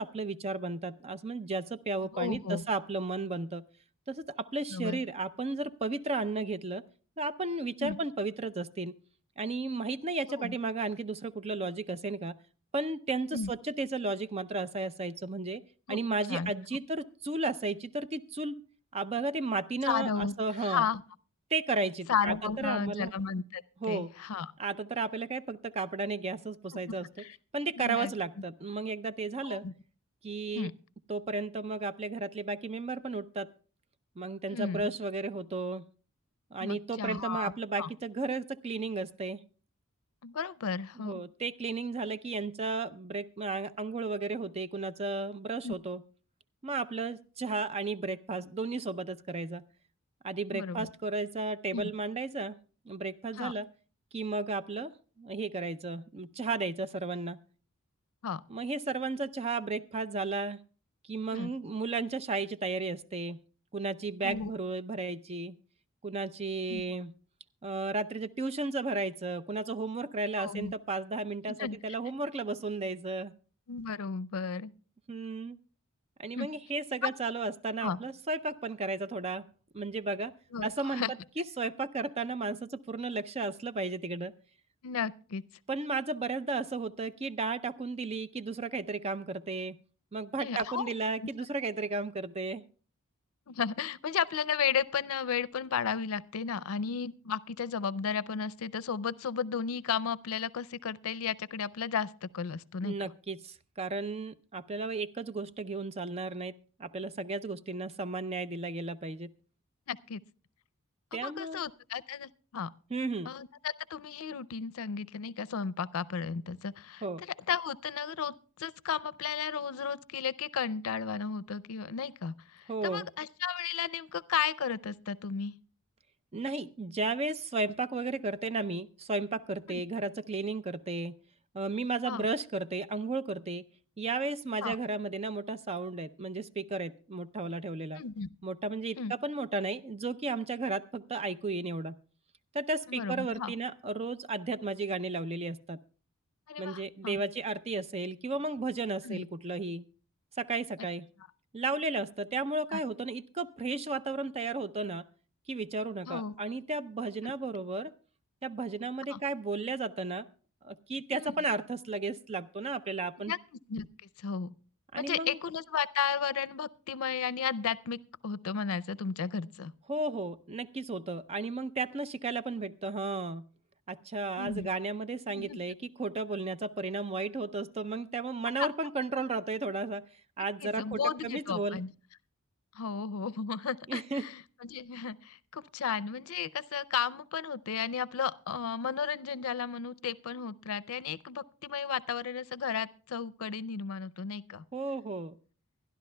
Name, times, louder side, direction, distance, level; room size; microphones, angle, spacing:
voice 1, 0.0-3.6 4.1-6.8 7.2-8.9 9.4-12.4 12.7-15.6 15.9-18.5 18.9-20.8 21.5-22.4 22.6-23.1 23.8-24.1 24.6-27.1 27.5-29.6 30.2-30.7 31.1-33.5 34.2-35.8 36.5-39.4 41.0-46.0 46.6-49.6 50.2-52.6 52.9-53.7 54.1-54.9 55.2-57.4 58.5-60.6 61.1-63.4 63.7-65.6 66.0-67.1 67.6-73.3 75.1-75.6 76.2-79.5 79.7-80.3 80.6-81.1 81.4-84.3 85.7-89.8 90.1-92.6 102.8-106.5 106.8-109.3 111.1-111.6 112.9-113.3 117.0-117.2 122.7-123.1 126.3-131.1 131.5-133.6 134.0-138.0 138.4-142.0 142.5-145.8 146.6-149.8 150.4-151.1 151.5-155.0 155.5-157.9 158.4-160.2 160.6-163.3 164.9-165.4 169.9-173.5 173.9-180.0 180.4-181.8 183.9-184.2 194.7-195.4, right 3 dB, 30° right, 0.5 m, -34 dB
voice 2, 2.1-2.6 4.7-5.0 7.8-8.0 10.4-10.6 13.3-13.5 15.9-16.0 16.3-16.5 19.8-20.3 20.6-21.0 22.1-24.5 27.2-27.4 27.8-28.1 29.4-29.7 30.5-30.7 34.5-34.9 36.6-37.5 37.8-37.9 40.2-41.2 45.6-45.8 50.5-50.9 51.7-51.9 53.4-53.5 58.2-58.4 61.3-61.5 64.2-64.5 66.7-66.8 70.4-70.7 71.5-71.8 73.7-74.7 76.3-76.5 77.0-77.1 77.8-78.0 80.5-81.1 84.8-85.4 90.4-90.9 93.5-102.9 109.9-110.2 111.2-112.7 113.3-117.0 117.5-125.5 129.7-129.8 132.0-132.2 134.6-134.8 138.0-138.3 139.0-139.1 142.9-143.5 146.5-147.2 149.0-149.2 152.7-152.8 156.1-156.3 159.1-159.2 161.1-161.3 163.2-163.4 163.7-163.9 164.2-164.5 165.0-169.7 174.4-174.7 175.3-175.6 178.6-178.7 180.6-181.9 182.7-194.6, left 6 dB, 80° left, 0.5 m, -34 dB
24.0 x 11.0 x 2.2 m
head